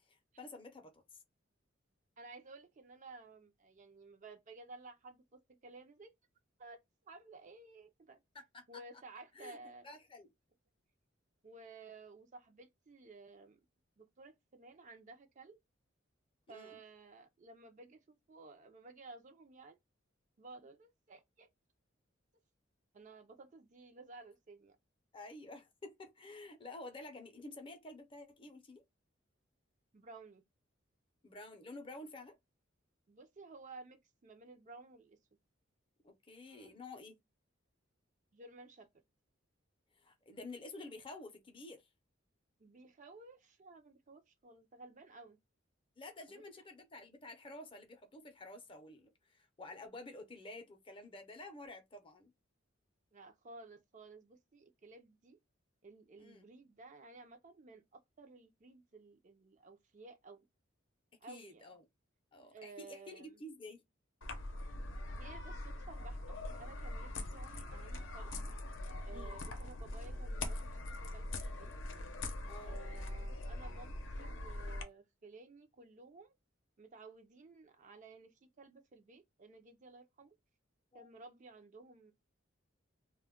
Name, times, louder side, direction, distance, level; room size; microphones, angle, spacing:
voice 1, 0.1-1.2 8.3-8.6 9.3-9.6 9.8-10.3 16.5-16.8 25.1-28.8 31.2-32.4 36.0-37.2 40.0-41.9 46.0-52.3 56.2-56.5 61.3-61.8 62.3-63.8 69.1-69.4 72.5-72.8 80.9-81.1, left 2 dB, 25° left, 0.6 m, -50 dB
voice 2, 2.2-6.1 6.6-8.2 8.7-9.8 11.4-13.6 14.0-15.6 16.5-19.8 20.4-21.5 22.9-24.8 29.9-30.4 33.1-35.2 36.5-36.8 38.3-38.9 42.6-45.4 46.3-46.4 53.1-55.4 55.8-60.5 61.2-61.7 62.5-63.4 65.1-68.3 69.0-70.8 71.1-71.7 72.6-76.3 76.8-80.4 80.9-82.1, right 3 dB, 40° right, 0.5 m, -55 dB
sound 1, 64.2-74.8, left 1 dB, 70° left, 0.6 m, -42 dB
2.2 x 2.1 x 3.4 m
head